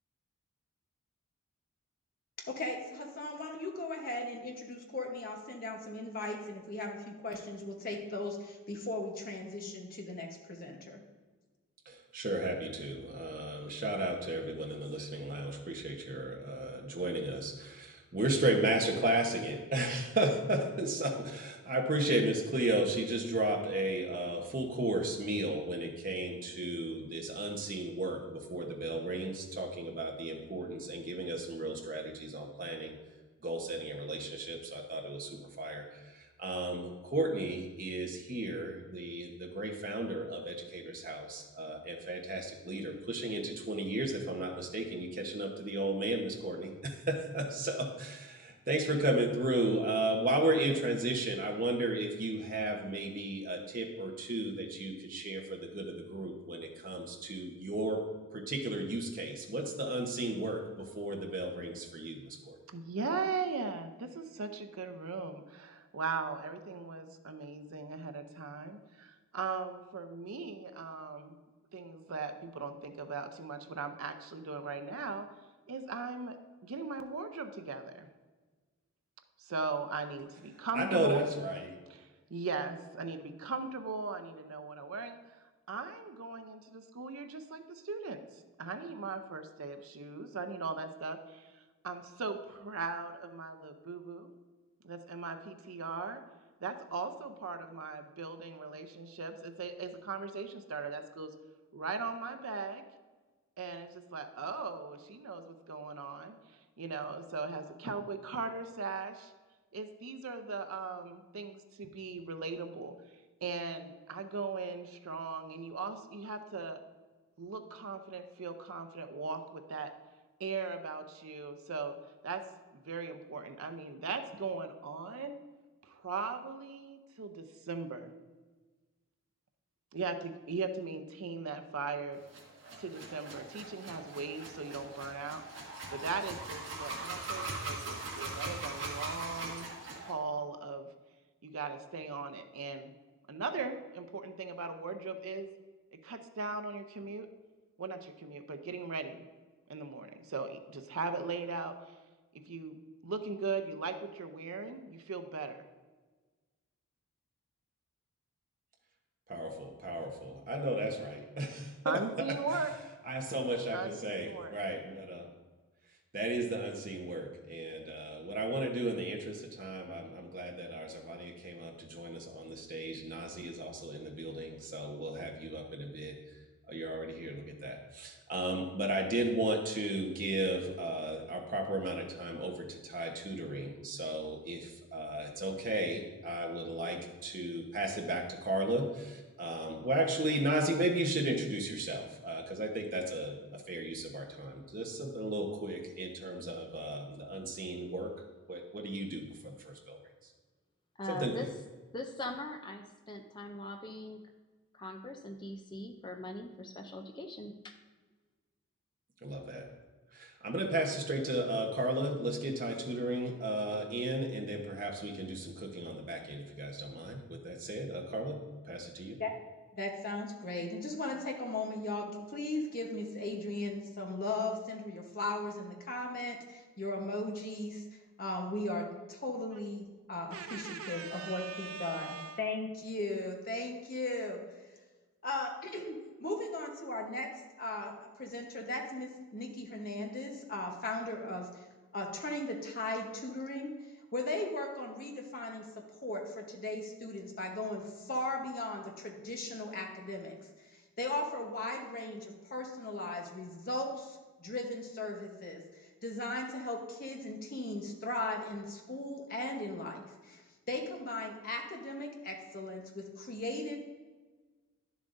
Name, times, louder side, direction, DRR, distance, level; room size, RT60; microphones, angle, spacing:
voice 1, 2.4-11.0 219.2-219.3 219.7-227.9 228.2-234.4 235.2-237.3 237.6-241.5 241.9-243.7 244.1-250.3 250.7-255.6 256.0-260.4 260.7-263.8, left 2 dB, 45° left, 2 dB, 1.1 m, -38 dB
voice 2, 11.9-33.0 33.4-58.0 58.3-62.6 80.7-81.7 159.3-162.0 163.1-165.3 166.1-176.2 176.7-198.1 198.5-200.0 201.1-201.5 209.2-209.7 210.1-218.4 218.6-219.2, right 1 dB, 40° right, 2 dB, 1.1 m, -34 dB
voice 3, 62.7-71.4 71.7-75.3 75.7-76.4 76.6-78.1 79.4-81.2 81.9-85.2 85.7-88.2 88.6-91.5 91.8-94.3 94.8-96.2 96.6-101.3 101.7-102.8 103.6-109.3 109.7-113.0 113.4-116.8 117.4-119.9 120.4-122.0 122.2-122.4 122.7-125.4 125.8-128.1 129.9-132.2 132.8-135.4 135.9-139.7 140.0-140.9 141.4-142.9 143.3-145.5 145.9-147.3 147.8-149.2 149.7-151.8 152.3-152.8 153.0-155.6 161.8-162.7 163.7-164.5 230.3-232.4, right 4 dB, 90° right, 9 dB, 0.6 m, -39 dB
sound 1, 132.2-140.1, right 2 dB, 65° right, 1.8 m, -41 dB
voice 4, 201.0-201.5 201.9-204.2 204.7-207.7, left 1 dB, 20° left, 5 dB, 0.5 m, -42 dB
11.0 x 7.1 x 2.6 m, 1.3 s
head